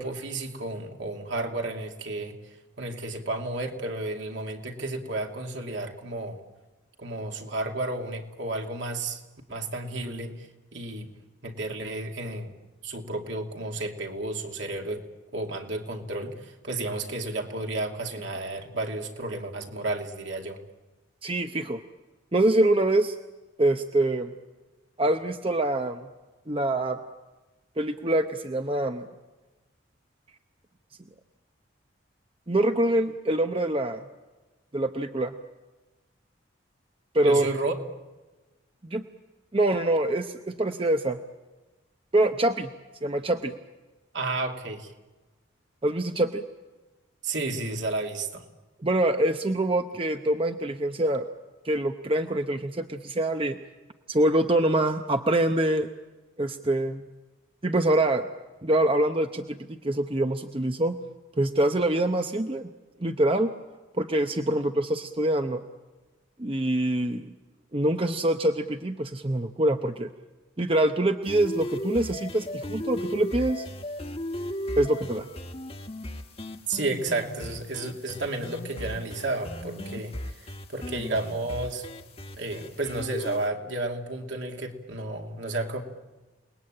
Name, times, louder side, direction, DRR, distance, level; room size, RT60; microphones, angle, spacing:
voice 1, 0.0-2.4 2.8-6.4 7.0-9.2 9.5-11.1 11.4-12.5 12.8-15.0 15.3-20.6 37.2-37.7 44.1-44.9 47.2-48.4 76.7-81.9 82.4-85.8, right 2 dB, 65° right, 3 dB, 2.6 m, -32 dB
voice 2, 21.2-21.8 22.3-23.2 23.6-24.3 25.0-26.1 26.5-27.0 27.8-29.1 32.5-34.0 34.7-35.3 37.1-37.5 38.8-39.0 39.5-41.2 42.1-42.7 43.0-43.5 45.8-46.4 48.8-51.3 51.6-53.6 54.1-55.9 56.4-57.1 57.6-58.3 58.6-61.0 61.4-62.7 63.0-63.5 63.9-65.6 66.4-67.3 67.7-70.1 70.6-73.7 74.8-75.3, right 1 dB, 25° right, 6 dB, 0.8 m, -25 dB
sound 1, 71.3-83.5, left 1 dB, 30° left, 1.3 m, -37 dB
29.0 x 20.0 x 8.8 m, 1.2 s
head